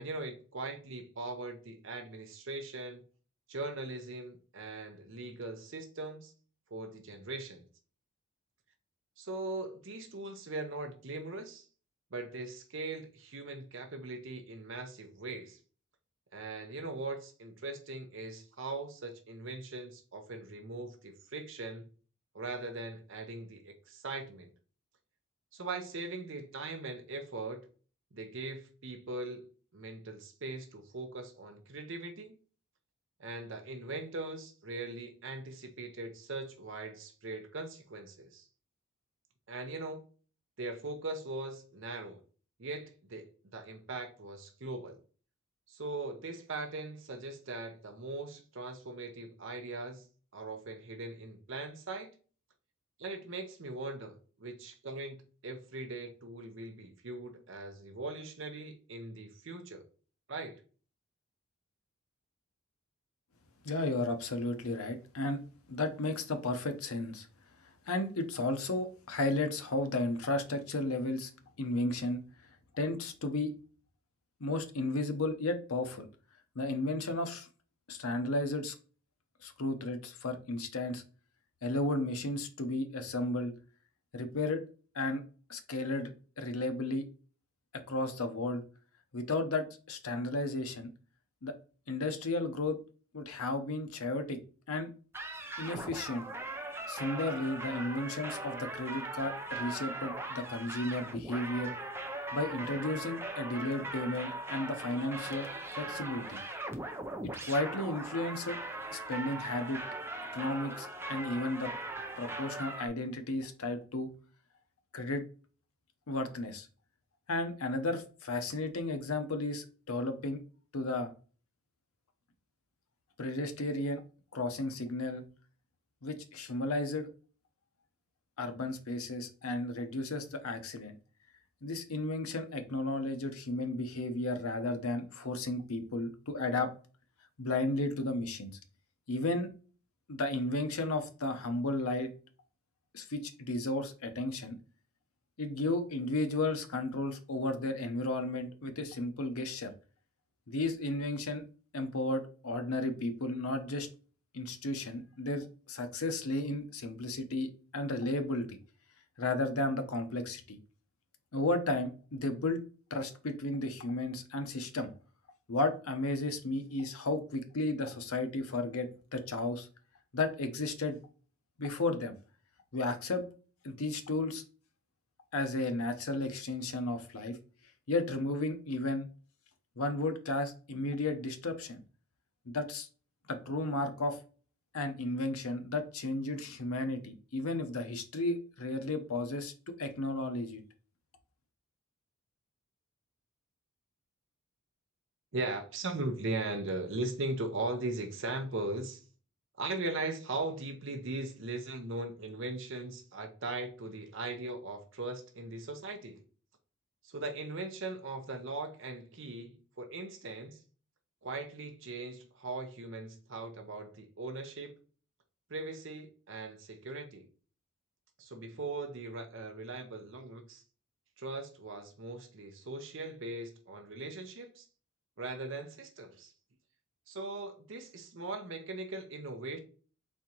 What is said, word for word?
You know, it quietly powered the administration, journalism, and legal systems for the generations. So these tools were not glamorous, but they scaled human capability in massive ways. And you know what's interesting is how such inventions often remove the friction rather than adding the excitement. So, by saving the time and effort, they gave people mental space to focus on creativity, and the inventors rarely anticipated such widespread consequences. And you know, their focus was narrow, yet the, the impact was global. So, this pattern suggests that the most transformative ideas are often hidden in plain sight, and it makes me wonder which current everyday tool will be viewed as revolutionary in the future, right? Yeah, you are absolutely right, and that makes the perfect sense. And it also highlights how the infrastructure levels invention tends to be most invisible yet powerful. The invention of s- standardized s- screw threads, for instance, allowed machines to be assembled, repaired, and scaled reliably across the world. Without that standardization, the industrial growth would have been chaotic and inefficient. Similarly, the inventions of the credit card reshaped the consumer behavior by introducing a delayed payment and the financial flexibility. It quietly influenced spending habit, economics, and even the proportional identities tied to credit worthiness. And another fascinating example is developing to the pedestrian crossing signal, which humanized urban spaces and reduces the accident. This invention acknowledged human behavior rather than forcing people to adapt blindly to the machines. Even the invention of the humble light switch deserves attention. It gives individuals controls over their environment with a simple gesture. These inventions empowered ordinary people, not just institutions. Their success lay in simplicity and reliability rather than the complexity. Over time, they build trust between the humans and system. What amazes me is how quickly the society forget the chaos that existed before them. We accept these tools as a natural extension of life, yet removing even one would cause immediate disruption. That's the true mark of an invention that changed humanity, even if the history rarely pauses to acknowledge it. Yeah, absolutely. And uh, listening to all these examples, I realize how deeply these lesser known inventions are tied to the idea of trust in the society. So, the invention of the lock and key, for instance, quietly changed how humans thought about the ownership, privacy, and security. So, before the re- uh, reliable locks, trust was mostly social based on relationships rather than systems. So, this small mechanical innovation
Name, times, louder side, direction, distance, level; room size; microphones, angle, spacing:
voice 1, 0.0-3.0 3.5-6.3 6.7-7.7 9.2-11.7 12.1-15.6 16.3-21.8 22.3-24.5 25.5-27.7 28.1-29.5 29.7-32.4 33.2-38.5 39.5-40.0 40.6-42.2 42.6-43.3 43.5-45.0 45.7-50.1 50.3-52.1 53.0-59.9 60.3-60.6 195.3-199.0 199.6-206.2 207.0-210.6 211.2-214.7 215.5-217.3 218.2-220.6 221.2-224.7 225.2-226.3 227.1-229.6, right 2 dB, 60° right, 0.7 m, -40 dB
voice 2, 63.6-65.4 65.7-67.3 67.9-71.3 71.6-72.2 72.7-73.5 74.4-76.0 76.5-77.5 77.9-78.7 79.4-81.0 81.6-83.5 84.1-84.6 84.9-85.2 85.5-86.1 86.4-87.1 87.9-88.6 89.1-90.9 91.4-91.5 91.9-92.8 93.1-94.4 94.7-94.9 95.6-96.3 96.9-101.8 102.3-105.5 105.7-106.4 107.2-108.6 108.9-109.8 110.3-111.7 112.2-114.1 114.9-115.2 116.1-116.7 117.3-120.4 120.7-121.1 123.2-124.0 124.3-125.2 126.0-127.1 128.4-131.0 131.6-136.7 137.4-138.5 139.1-139.5 140.1-142.1 142.9-144.6 145.4-149.7 150.5-151.4 151.7-153.9 154.3-158.6 159.2-160.6 161.3-162.6 162.9-164.9 165.5-169.7 170.1-171.0 171.6-172.2 172.7-173.3 173.6-174.4 175.3-177.4 177.9-179.1 179.8-181.8 182.5-182.9 183.3-184.2 184.7-189.5 189.8-190.6, left 2 dB, 80° left, 0.8 m, -33 dB
sound 1, 95.1-112.9, right 2 dB, 10° right, 0.4 m, -40 dB
4.2 x 3.7 x 2.9 m
head